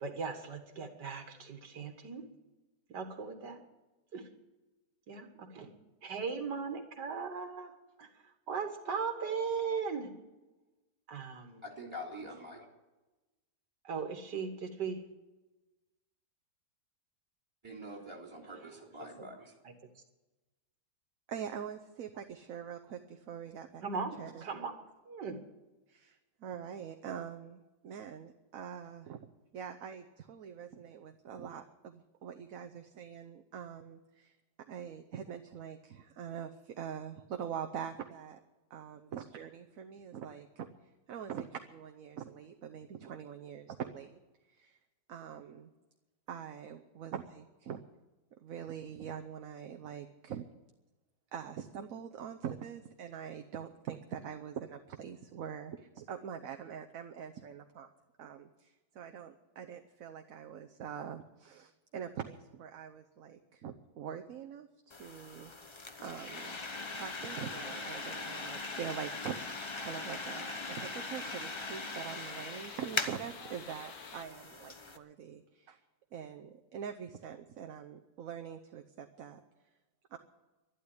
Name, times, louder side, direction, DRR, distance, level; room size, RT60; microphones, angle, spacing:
voice 1, 0.0-2.2 2.9-3.6 4.1-4.3 5.1-5.7 6.0-7.7 8.0-8.1 8.5-10.1 11.1-11.6 13.8-15.0 23.8-24.7 25.1-25.4, right 5 dB, 85° right, 6 dB, 2.2 m, -38 dB
voice 2, 11.6-12.7 17.6-19.5, equal, 15° right, 1 dB, 3.6 m, -45 dB
voice 3, 21.3-23.8 24.2-24.5 25.9-29.2 29.5-34.4 34.7-38.4 38.7-40.7 41.1-44.2 44.5-44.8 45.1-45.7 46.3-47.8 48.4-50.4 51.3-57.9 58.2-65.5 66.0-66.6 66.9-69.4 69.8-75.8 76.1-79.4 80.1-80.2, right 8 dB, 60° right, 5 dB, 1.1 m, -44 dB
sound 1, 64.9-75.0, left 3 dB, 25° left, 0.7 m, -41 dB
sound 2, 66.3-74.2, left 6 dB, 65° left, 1.7 m, -48 dB
12.0 x 12.0 x 9.7 m, 1.1 s
omnidirectional pair, 1.8 m